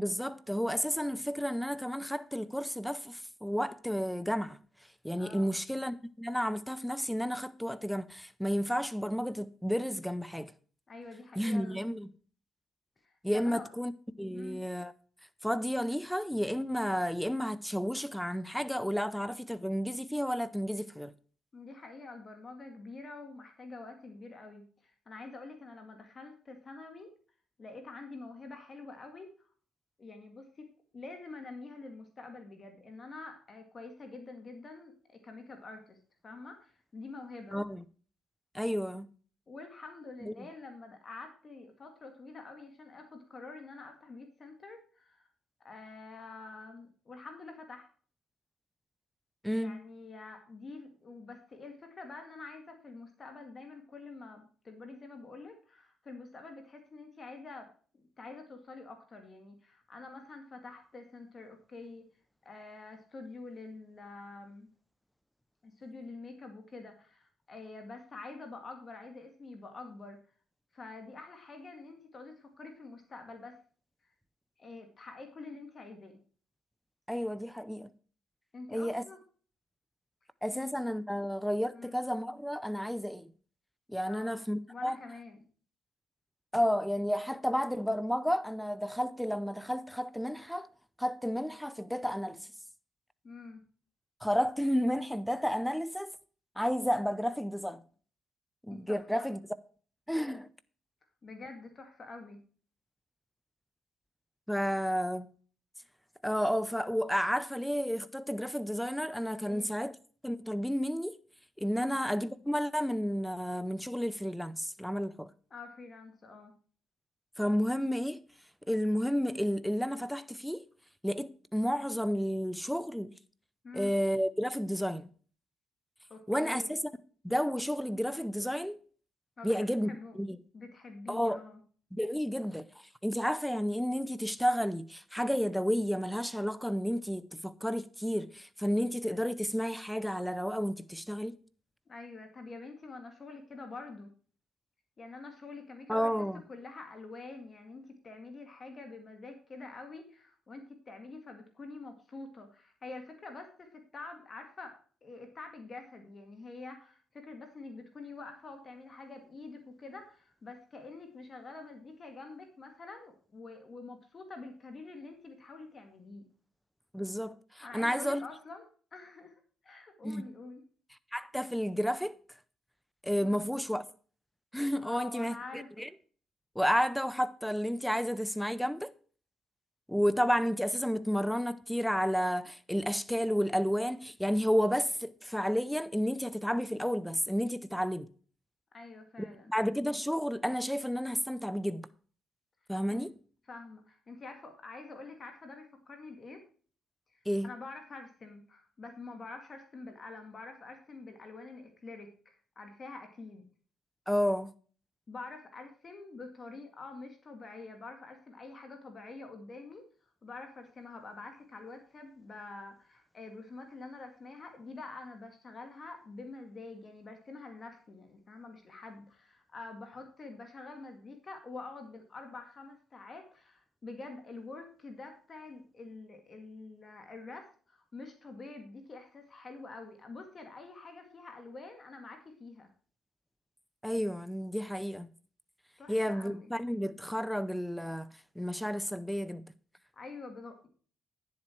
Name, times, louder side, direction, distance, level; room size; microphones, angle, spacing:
voice 1, 0.0-4.6 5.0-10.5 11.4-12.1 13.2-13.9 14.2-14.9 15.4-21.1 37.5-37.8 38.5-39.1 40.2-40.5 49.4-49.8 77.1-77.9 78.7-79.0 80.4-83.3 83.9-85.0 86.5-90.7 91.0-92.5 94.2-96.1 96.6-97.8 98.6-99.4 100.1-100.5 104.5-105.3 106.2-109.9 110.2-111.2 111.6-115.3 117.4-118.2 118.7-120.6 121.0-123.1 123.7-125.1 126.3-126.8 127.2-128.8 129.4-130.4 131.1-131.4 131.9-141.4 145.9-146.4 166.9-168.2 170.0-170.2 171.1-172.2 173.0-173.8 174.5-175.9 176.6-178.9 179.9-188.1 189.2-191.9 192.7-193.1 197.3-197.5 204.1-204.5 233.8-235.1 235.9-238.1 238.4-239.4, equal, ahead, 0.6 m, -31 dB
voice 2, 5.1-5.6 10.9-11.8 13.0-13.7 14.3-14.6 21.5-27.1 27.6-29.5 30.0-36.0 36.2-37.6 39.5-45.3 45.6-47.9 49.5-62.1 62.4-64.7 65.6-70.2 70.7-73.6 74.6-76.2 78.5-79.2 80.5-80.6 81.7-81.9 84.0-84.4 84.7-85.4 93.2-93.6 98.7-99.3 101.2-102.4 109.4-109.7 111.8-112.0 115.5-116.6 123.6-123.9 126.1-126.8 129.4-130.2 130.5-131.6 141.9-144.1 145.0-146.1 146.5-166.3 167.6-169.3 169.6-170.6 173.2-173.5 174.8-175.9 188.7-189.5 192.9-193.1 193.5-196.4 197.1-203.4 205.1-209.9 210.2-232.7 235.8-236.5 239.9-240.7, left 3 dB, 40° left, 2.1 m, -47 dB
10.5 x 7.5 x 4.5 m
cardioid pair, 90°, 0 cm